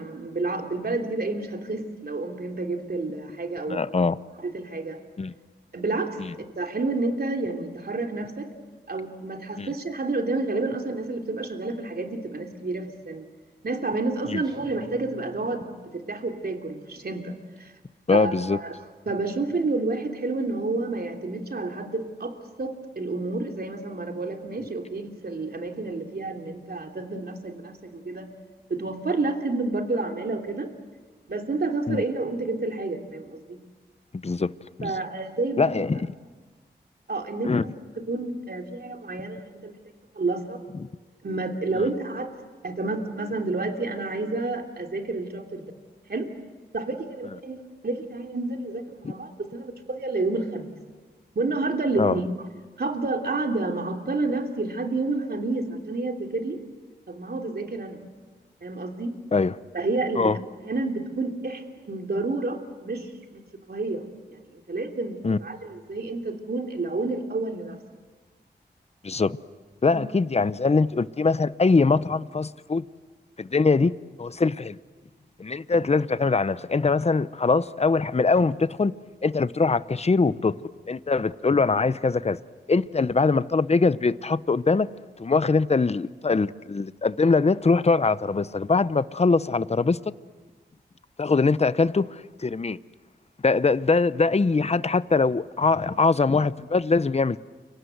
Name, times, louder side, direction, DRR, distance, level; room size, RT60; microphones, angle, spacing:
voice 1, 0.0-3.9 4.4-5.0 5.7-8.5 8.9-13.2 13.6-15.7 15.9-17.7 18.1-18.7 19.0-28.3 28.7-30.7 31.3-33.6 34.8-35.8 37.1-37.7 38.0-39.7 40.1-40.6 41.2-42.3 42.6-45.7 46.1-46.3 46.7-50.7 51.3-52.5 52.8-56.6 57.1-58.0 58.6-59.1 59.7-60.3 60.6-63.1 63.7-64.0 64.3-67.8 69.9-70.1 75.7-75.8, right 3 dB, 60° right, 3 dB, 3.2 m, -29 dB
voice 2, 3.7-4.2 5.2-5.3 6.2-6.3 9.6-9.7 14.3-14.4 18.1-18.6 31.9-32.0 34.2-34.5 34.8-34.9 35.6-36.1 37.4-37.6 40.8-40.9 41.8-41.9 52.0-52.2 59.3-59.5 60.2-60.4 65.2-65.4 69.0-69.4 69.8-72.8 73.4-73.9 74.2-74.8 75.4-78.9 79.2-80.6 80.9-82.4 82.7-84.9 85.2-90.0 91.2-92.8 93.4-97.4, left 4 dB, 35° left, 16 dB, 0.8 m, -22 dB
sound 1, 14.4-16.1, right 1 dB, 25° right, 6.7 m, -50 dB
29.5 x 25.0 x 8.0 m, 1.3 s
cardioid pair, 55°, 18 cm